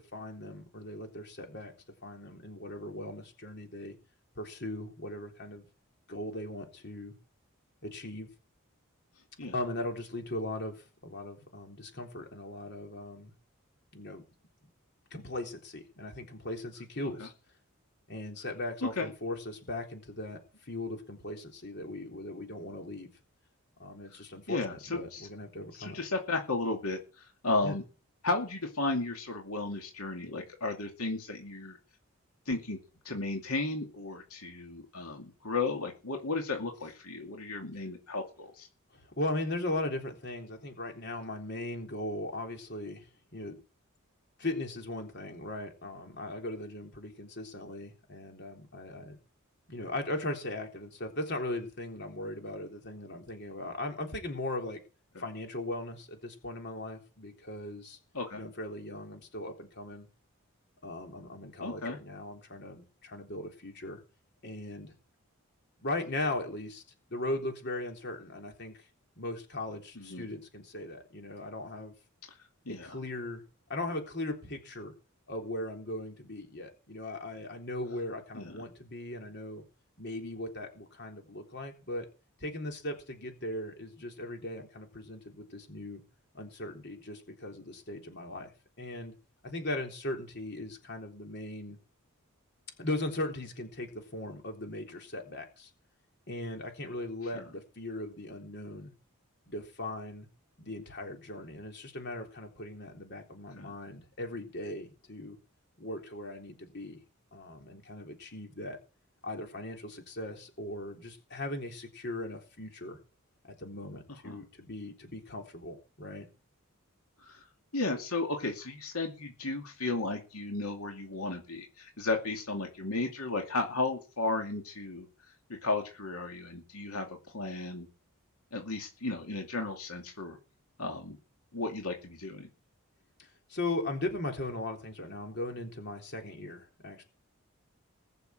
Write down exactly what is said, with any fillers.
define them, or they let their setbacks define them in whatever wellness journey they pursue, whatever kind of goal they want to achieve. Yeah. Um, and that'll just lead to a lot of a lot of um, discomfort and a lot of um, you know complacency. And I think complacency kills. Okay. And setbacks okay. often force us back into that field of complacency that we that we don't want to leave. Um, and it's just unfortunate. Yeah, so we're gonna have to overcome. So to step back a little bit, um, yeah. how would you define your sort of wellness journey? Like, are there things that you're thinking to maintain or to um, grow? Like, what what does that look like for you? What are your main health goals? Well, I mean, there's a lot of different things. I think right now my main goal, obviously, you know. Fitness is one thing, right? Um, I, I go to the gym pretty consistently, and um, I, I, you know, I, I try to stay active and stuff. That's not really the thing that I'm worried about, or the thing that I'm thinking about. I'm, I'm thinking more of like financial wellness at this point in my life because okay. you know, I'm fairly young. I'm still up and coming. Um, I'm, I'm in college okay. right now. I'm trying to trying to build a future, and right now, at least, the road looks very uncertain. And I think most college mm-hmm. students can say that. You know, I don't have yeah. a clear. I don't have a clear picture of where I'm going to be yet. You know, I, I know where I kind of yeah. want to be, and I know maybe what that will kind of look like, but taking the steps to get there is just every day I'm kind of presented with this new uncertainty just because of the stage of my life. And I think that uncertainty is kind of the main, those uncertainties can take the form of the major setbacks. And I can't really let sure. the fear of the unknown define the entire journey. And it's just a matter of kind of putting that in the back of my okay. mind every day to work to where I need to be um, and kind of achieve that either financial success or just having a secure enough future at the moment uh-huh. to, to be, to be comfortable. Right. Yeah. So, okay. So you said you do feel like you know where you want to be. Is that based on like your major? Like how, how far into your college career are you? And do you have a plan, at least, you know, in a general sense for um, what you'd like to be doing? So I'm dipping my toe in a lot of things right now. I'm going into my second year, actually.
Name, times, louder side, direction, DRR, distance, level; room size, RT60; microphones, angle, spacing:
voice 1, 0.0-1.7 2.0-4.0 4.4-5.6 6.1-7.1 7.8-8.3 9.5-13.3 13.9-14.2 15.1-17.3 18.1-23.1 23.8-26.0 27.6-27.8 38.9-43.6 44.4-49.2 49.7-54.8 55.2-58.0 58.3-60.1 60.8-64.0 64.4-64.9 65.8-66.8 67.1-68.8 69.2-71.9 72.7-73.4 73.7-74.9 75.3-79.6 80.0-82.1 82.4-86.0 86.3-88.5 88.8-89.1 89.4-91.8 92.8-95.7 96.3-98.9 99.5-100.3 100.6-105.4 105.8-107.0 107.3-108.8 109.2-113.0 113.4-116.3 133.2-137.0, left 1 dB, 50° left, 3 dB, 3.6 m, -38 dB
voice 2, 24.5-25.3 25.7-27.8 28.2-31.8 32.5-32.8 33.0-38.7 58.1-58.4 61.6-62.0 70.0-70.3 72.7-73.0 78.3-78.6 97.3-97.4 103.6-103.7 114.2-114.4 117.2-117.4 117.7-125.1 125.6-127.9 128.5-130.4 130.8-131.2 131.5-132.5, left 3 dB, 85° left, 3 dB, 2.5 m, -34 dB
20.5 x 6.9 x 7.7 m, 0.34 s
head